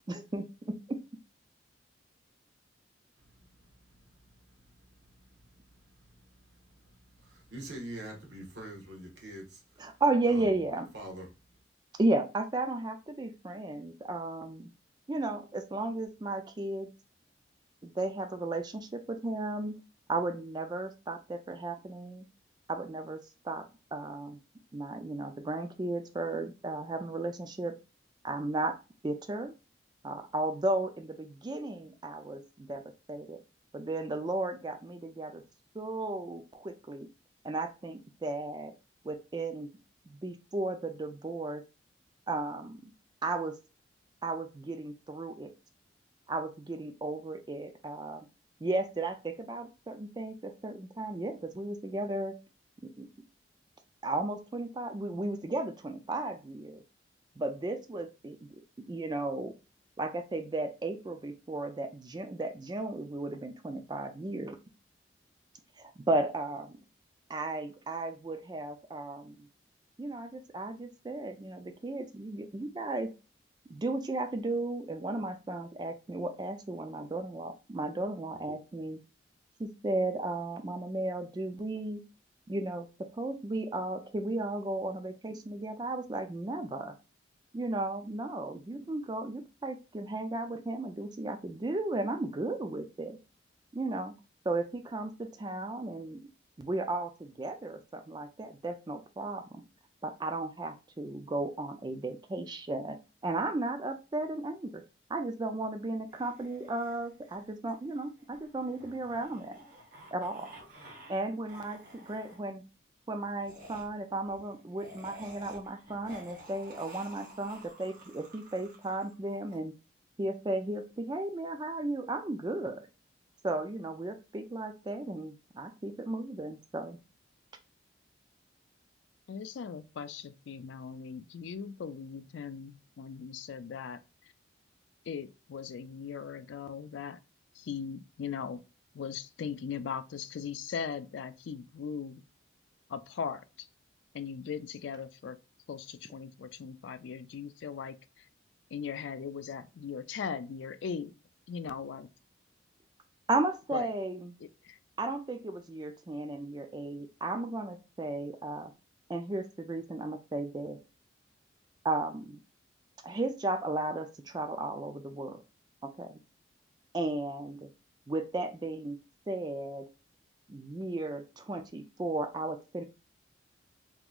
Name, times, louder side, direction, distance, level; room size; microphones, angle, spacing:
voice 1, 0.1-1.0 9.8-10.9 12.0-14.7 15.1-16.9 17.8-19.8 20.1-22.2 22.7-23.2 23.4-23.7 23.9-24.4 24.7-27.7 28.2-28.8 29.0-29.5 30.0-32.8 33.1-33.4 33.7-35.4 35.7-37.1 37.4-38.7 39.0-39.7 40.1-41.6 42.3-42.9 43.2-43.5 44.2-45.5 46.3-48.3 48.6-52.4 52.8-53.1 54.0-56.8 57.4-58.5 58.9-59.5 60.0-64.6 65.8-66.8 67.3-69.5 70.0-73.1 73.7-79.0 79.6-82.0 82.5-87.0 87.5-93.2 93.7-94.1 94.5-96.2 96.6-99.6 100.0-103.0 103.2-104.8 105.1-109.6 110.1-110.5 111.1-112.6 113.1-119.7 120.2-122.8 123.4-127.0 153.3-154.4 155.0-158.7 159.1-160.8 161.8-162.4 163.0-165.4 166.0-166.2 166.9-167.7 168.1-169.0 169.3-169.9 170.5-172.8, right 2 dB, 25° right, 0.3 m, -34 dB
voice 2, 3.2-10.0 10.3-10.6 10.9-11.3, right 1 dB, 70° right, 1.2 m, -47 dB
sound 1, 106.1-111.2 111.5-112.4 113.4-119.6, right 1 dB, 50° right, 1.1 m, -52 dB
voice 3, 129.3-134.0 135.1-137.2 137.6-138.6 138.9-142.2 142.9-143.7 144.1-145.4 145.7-148.2 148.7-151.1 151.5-152.1 153.7-153.9 154.4-154.8, left 6 dB, 85° left, 0.3 m, -39 dB
3.7 x 2.9 x 2.3 m
head